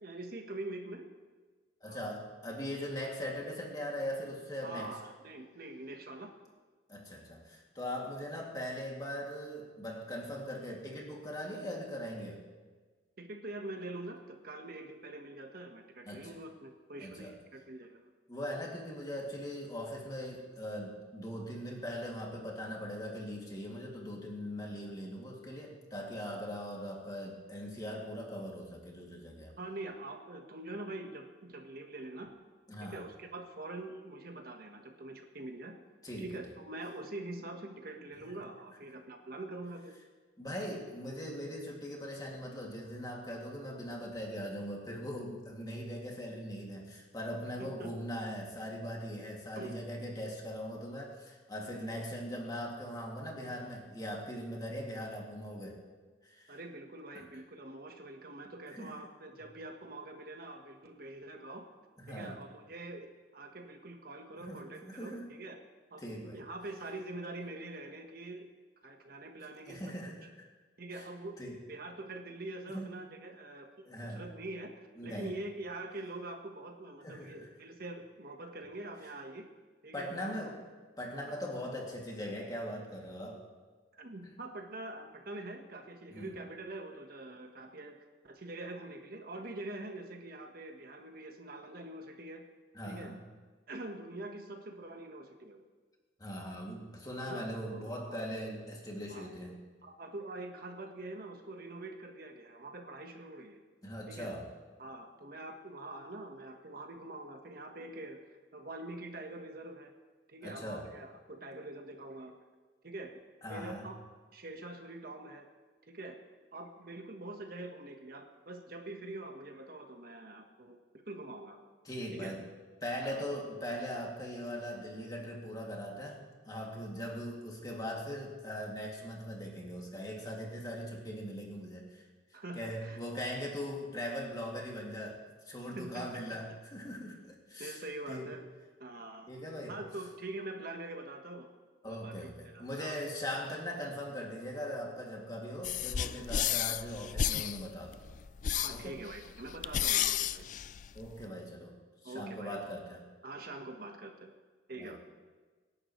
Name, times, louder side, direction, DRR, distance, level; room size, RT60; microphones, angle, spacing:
voice 1, 0.0-1.0 1.9-2.1 4.6-6.3 8.0-8.1 13.2-18.1 29.6-32.4 32.9-35.7 36.2-39.9 47.6-47.9 49.5-49.8 56.5-61.7 62.1-63.1 63.3-65.6 65.9-66.0 66.3-68.5 68.8-69.8 70.8-71.4 71.7-79.5 79.8-80.3 81.1-81.3 83.9-88.0 88.2-92.4 92.8-93.1 93.7-95.6 97.3-98.2 99.1-99.3 99.8-103.6 104.1-104.3 104.8-108.2 108.5-109.9 110.3-112.3 112.8-113.1 113.5-114.0 114.3-115.5 115.9-116.2 116.5-120.8 121.1-121.6 122.1-122.4 123.0-123.2 132.3-133.0 135.7-136.1 137.6-138.4 138.8-139.3 139.7-141.5 141.8-142.2 142.4-143.0 148.5-150.5 152.0-152.6 153.2-154.3 154.7-155.0, right 2 dB, 55° right, 4 dB, 1.3 m, -44 dB
voice 2, 1.8-5.0 6.9-12.4 16.0-16.3 17.0-17.3 18.3-29.6 32.7-33.0 36.0-36.4 38.2-38.3 40.4-55.8 56.2-56.6 57.1-57.2 58.7-58.9 62.0-62.4 64.4-65.3 66.0-66.4 69.7-70.5 70.9-71.1 71.4-71.6 72.7-72.9 73.8-74.3 75.0-75.4 77.0-77.5 79.9-80.6 81.0-83.4 86.1-86.3 92.7-93.2 96.2-99.6 103.8-104.5 110.4-110.9 113.4-113.9 121.8-122.5 122.8-132.1 132.5-138.3 139.3-139.8 141.8-148.2 148.7-149.0 150.9-151.8 152.0-153.0 154.8-155.0, equal, 20° left, -1 dB, 2.5 m, -40 dB
sound 1, 145.6-151.2, left 9 dB, 45° left, 0.4 m, -33 dB
26.5 x 11.0 x 3.2 m, 1.4 s
head